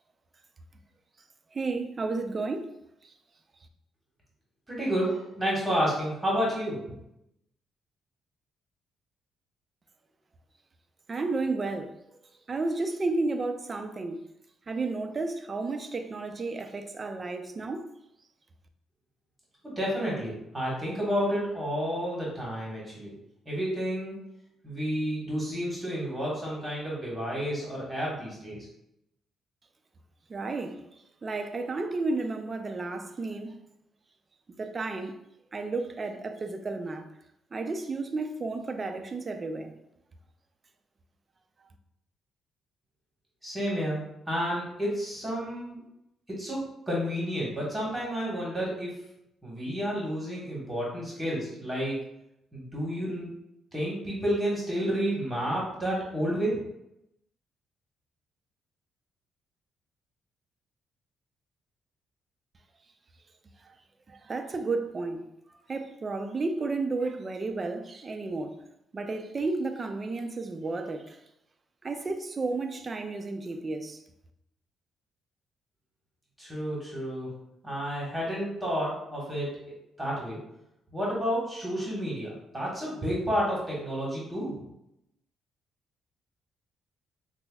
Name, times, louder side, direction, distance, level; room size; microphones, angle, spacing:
voice 1, 1.5-2.7 3.0-3.1 11.1-11.9 12.5-14.2 14.7-17.9 30.3-30.8 31.2-33.6 34.5-35.2 35.5-37.1 37.5-39.7 64.1-65.3 65.7-68.6 68.9-71.2 71.8-74.0, right 3 dB, 35° right, 0.4 m, -32 dB
voice 2, 4.7-6.9 19.6-23.1 23.4-24.2 24.6-28.7 43.4-44.0 44.3-45.8 46.3-48.9 49.4-52.0 52.5-53.3 53.7-56.6 76.4-77.3 77.6-80.4 80.9-84.5, equal, 15° right, 1.2 m, -30 dB
5.5 x 2.0 x 2.3 m
cardioid pair, 90°, 0 cm